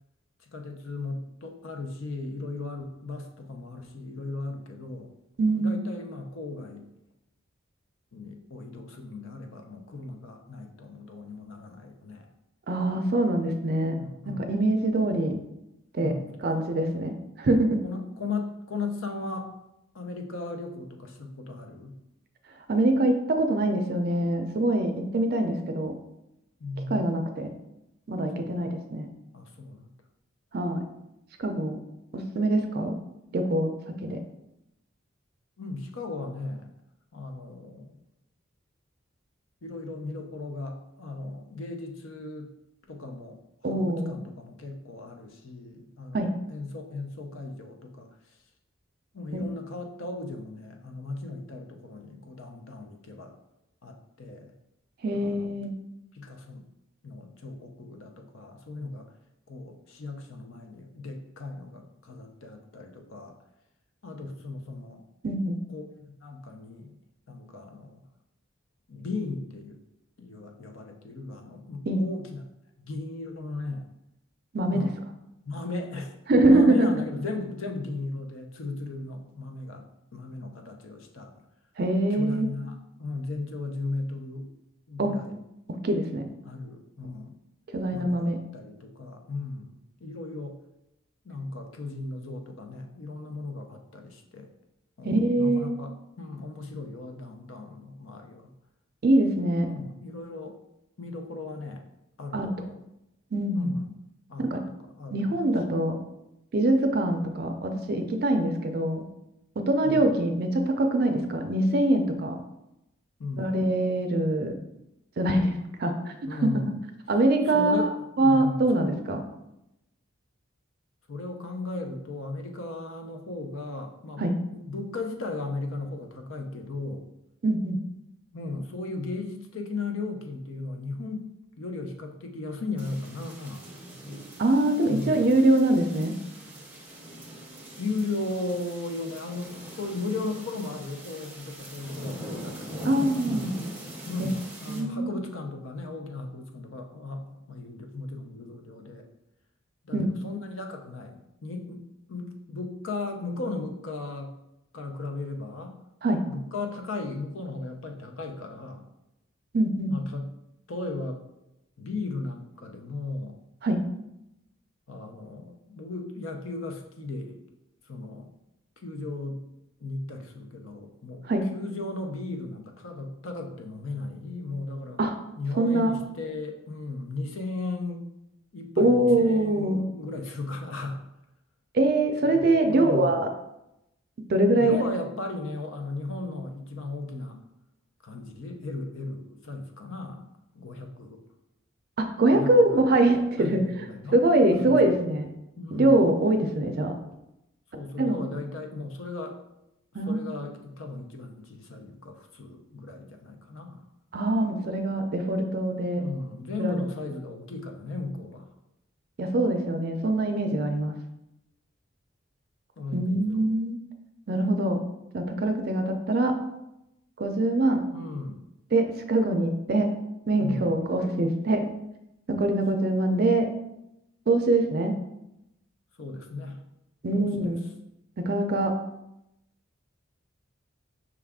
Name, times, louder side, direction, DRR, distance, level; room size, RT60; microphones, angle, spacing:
voice 1, 0.5-5.1 5.5-6.9 8.1-12.3 13.8-14.5 16.0-16.7 17.8-19.5 19.9-22.0 26.6-27.1 28.4-28.6 29.3-29.9 35.6-36.7 37.1-37.9 39.6-42.5 42.9-43.4 43.8-48.1 49.1-53.4 53.8-54.5 55.1-55.6 56.1-56.7 57.0-59.1 59.5-63.4 64.0-65.0 65.7-67.0 67.3-68.0 68.9-69.8 70.2-72.4 72.9-73.9 74.7-74.9 75.5-76.2 76.4-79.9 80.1-81.3 82.1-84.5 84.9-85.4 86.4-87.3 87.9-90.6 91.2-94.5 95.0-98.5 99.6-100.6 101.0-101.8 102.2-102.8 103.5-103.9 104.3-104.6 105.0-105.3 109.8-110.1 113.2-113.6 116.3-116.8 117.5-118.9 121.1-124.3 124.5-127.1 128.3-131.3 131.6-133.7 134.9-135.3 137.8-142.9 144.0-149.1 149.8-154.4 154.7-155.8 156.3-158.8 159.9-160.3 160.7-161.2 161.8-163.4 164.9-167.4 167.9-168.3 168.8-169.4 169.8-175.0 175.4-178.1 178.5-181.0 182.3-182.4 182.7-183.2 184.6-187.4 188.0-190.2 190.5-191.2 192.3-192.8 193.4-194.2 194.6-195.0 195.6-196.1 197.7-199.4 200.1-203.8 206.0-208.5 212.8-213.5 217.9-218.4 220.4-220.8 226.0-226.6 227.1-227.5, left 3 dB, 80° left, 4 dB, 0.6 m, -36 dB
voice 2, 5.4-5.8 12.7-14.0 14.3-15.4 15.9-16.1 16.4-17.8 22.7-25.9 26.9-27.5 28.1-29.1 30.5-30.8 31.4-31.8 32.1-33.0 33.3-33.7 34.0-34.2 43.6-44.2 46.1-46.3 49.3-49.4 55.0-55.7 65.2-65.6 71.9-72.0 74.5-74.9 76.3-76.9 81.8-82.5 85.0-85.1 85.8-86.2 87.7-88.4 95.0-95.7 99.0-99.7 102.3-102.5 103.3-103.7 104.4-104.6 105.1-106.0 106.5-109.0 109.6-112.4 113.4-114.5 115.2-116.6 117.1-117.9 118.2-119.2 124.2-124.3 127.4-127.8 134.4-136.1 142.9-143.6 144.7-145.1 149.9-150.1 156.0-156.2 159.5-159.9 163.6-163.8 171.2-171.4 175.0-175.1 175.6-175.9 178.8-179.8 181.7-183.2 184.3-184.8 192.0-193.9 194.1-195.3 195.7-197.0 198.0-198.2 199.9-200.3 204.1-206.0 206.6-206.7 209.2-210.9 212.9-213.8 214.3-214.8 215.1-216.3 217.2-217.8 218.7-219.9 220.3-221.6 222.3-223.5 224.3-224.9 227.0-227.6 228.2-228.7, right 1 dB, 50° right, 5 dB, 0.4 m, -24 dB
sound 1, 132.8-144.8, equal, 10° right, 0.7 m, -41 dB
5.8 x 2.4 x 3.5 m, 0.86 s
head